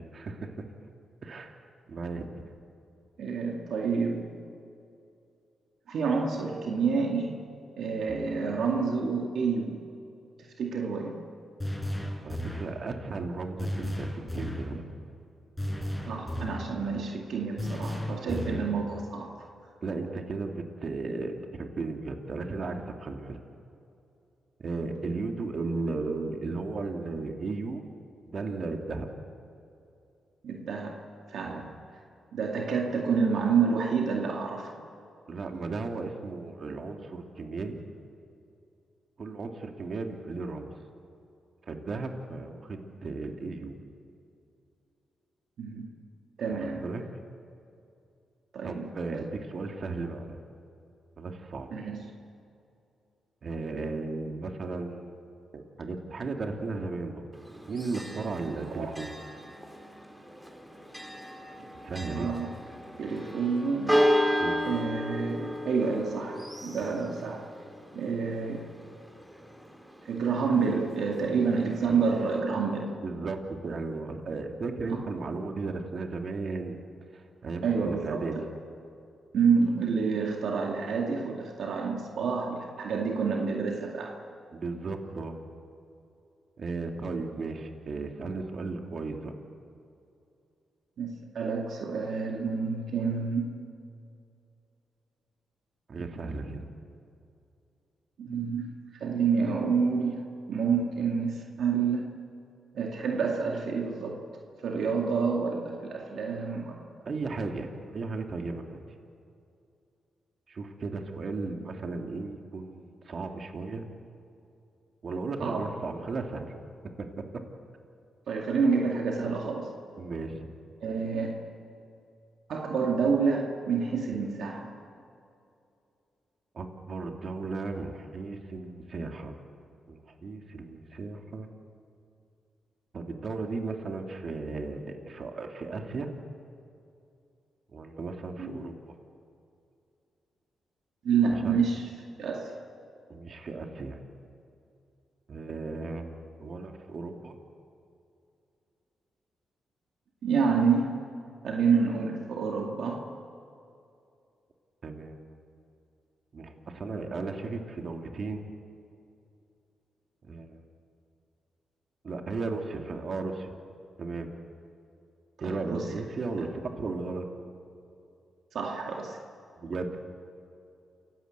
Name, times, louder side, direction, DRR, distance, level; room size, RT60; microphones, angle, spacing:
voice 1, 0.1-0.6 1.2-1.5 1.9-2.2 8.1-8.3 12.2-14.8 18.3-18.6 19.8-23.4 24.6-27.8 28.2-29.1 31.4-31.7 35.3-37.8 39.2-40.7 41.7-43.7 46.8-47.0 48.6-50.4 51.2-51.7 53.4-55.2 55.5-57.3 57.7-59.1 61.8-62.3 64.4-64.6 71.2-71.4 73.0-76.8 77.1-78.4 84.5-85.4 86.6-89.3 95.9-96.7 107.1-108.8 110.5-113.8 115.0-116.5 117.0-117.4 120.0-120.5 126.5-129.4 129.9-131.5 132.9-136.1 137.7-138.8 141.3-141.5 143.1-144.0 145.3-147.4 154.8-155.3 156.3-158.4 160.2-160.6 162.0-163.5 164.0-164.3 165.4-167.3 169.6-170.0, right 3 dB, 55° right, 3 dB, 2.7 m, -35 dB
voice 2, 3.2-4.4 5.9-7.4 7.8-9.8 10.6-11.2 16.1-19.5 30.4-31.0 31.3-31.7 32.3-34.8 45.6-45.9 46.4-46.8 48.5-48.9 51.7-52.0 58.8-58.9 61.6-61.7 62.0-62.5 63.0-64.0 64.6-67.5 67.9-68.7 70.1-72.9 77.6-78.4 79.3-84.2 91.0-93.5 98.2-102.1 102.7-104.2 104.6-106.8 115.4-115.6 118.3-119.7 120.8-121.4 122.5-124.7 138.4-138.6 141.0-141.9 142.2-142.6 150.2-151.0 151.4-153.1 165.4-165.9 166.4-166.5 168.5-169.2, right 5 dB, 75° right, 0 dB, 2.3 m, -28 dB
sound 1, 11.6-12.8 13.6-14.8 15.6-16.8 17.6-18.8, left 1 dB, 10° left, 6.0 m, -34 dB
Church bell, 57.3-72.4, equal, 5° right, 3.8 m, -34 dB
28.0 x 16.5 x 8.3 m, 2.5 s
supercardioid pair, 55°, 0 cm